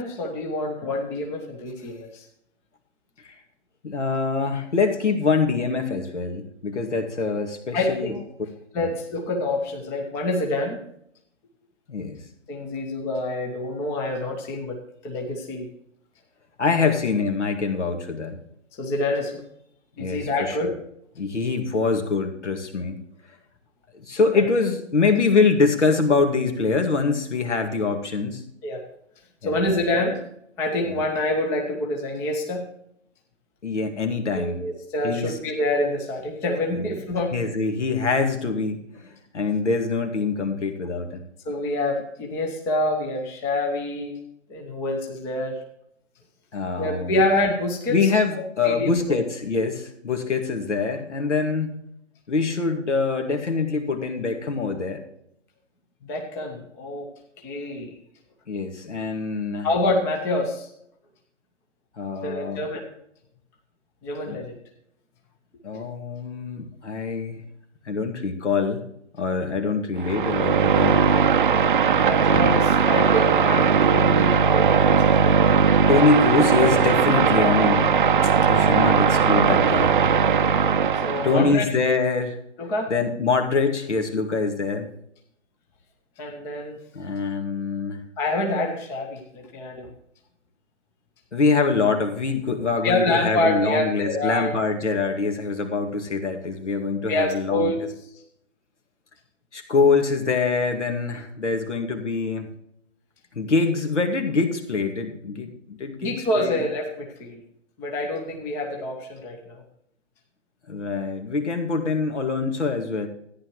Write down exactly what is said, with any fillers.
Or do you want one D M F and three C M S? Uh, let's keep one D M F as well because that's a I special. think let's look at the options, right? One is Zidane. Yes, Things Izuga, I don't know, I have not seen, but the legacy. I have seen him. I can vouch for that. So Zidane is is he Yes, for that sure. good? He was good. Trust me. So it was. Maybe we'll discuss about these players once we have the options. Yeah. So one Yeah. is Zidane. I think Yeah. one I would like to put is Iniesta. Yeah. Anytime. Iniesta should He's be there in the starting eleven, if not. Yes, he he has to be. I mean, there's no team complete without him. So we have Iniesta, we have Xavi, then who else is there? We have, we have Um, had we Busquets have uh, three days ago. Busquets, yes, Busquets is there, and then we should uh, definitely put in Beckham over there. Beckham, okay. Yes, How and about Matthias, the uh, German, German legend? um, I I don't recall or I don't relate a lot to him. Matthias, okay. Tony Cruz, yes, definitely. I mean, we should not exclude that guy. So Tony is Modric, there. Luka, Then Modric, yes, Luca is there. and then And I haven't had Xavi. Let me add him. we have a lot of, we go- are We have going to have a Lampard, we have long list. Gerrard, Lampard, Gerrard, yes, I was about to say that is we are going to we have have a long list. Scholes. Scholes is there. Then there's going to be Giggs. Where did Giggs play? Did Gig, did Giggs Giggs was a play? left midfield, but I don't think we have that option right now. Right. We can put in Alonso as well.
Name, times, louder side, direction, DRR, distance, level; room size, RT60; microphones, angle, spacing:
voice 1, 0.0-2.2 7.7-8.2 8.7-10.8 12.5-15.7 16.8-16.9 18.8-19.4 20.0-20.7 24.3-24.4 28.6-28.8 29.4-30.2 30.6-32.7 34.3-37.4 41.4-44.2 44.5-45.6 46.8-48.1 48.3-49.2 56.0-57.1 57.4-57.9 59.6-60.7 62.2-62.8 64.0-64.6 72.0-75.5 78.4-78.5 81.0-81.6 82.6-82.9 86.2-86.8 88.2-89.9 92.8-94.5 97.1-97.8 106.0-107.4 107.8-109.6, left 2 dB, 5° left, 1 dB, 0.6 m, -26 dB
voice 2, 3.8-8.1 8.8-8.9 11.9-12.2 16.6-18.4 20.0-20.7 21.2-23.0 24.0-28.4 29.4-29.6 30.9-31.0 33.6-34.6 35.0-35.4 36.7-36.8 37.3-39.1 39.3-41.3 46.5-47.2 47.9-51.9 52.3-55.0 58.5-59.7 62.0-62.6 64.3-64.4 65.6-67.4 67.9-68.9 69.2-71.1 75.9-77.9 78.2-80.0 81.2-82.4 82.9-84.9 86.9-88.0 91.3-97.9 99.5-102.5 103.4-106.6 110.7-113.1, left 4 dB, 70° left, 5 dB, 2.1 m, -24 dB
sound 1, 70.0-81.5, right 6 dB, 40° right, 0.7 m, -19 dB
14.0 x 10.0 x 3.0 m, 0.74 s
figure-of-eight pair, 135°, 37 cm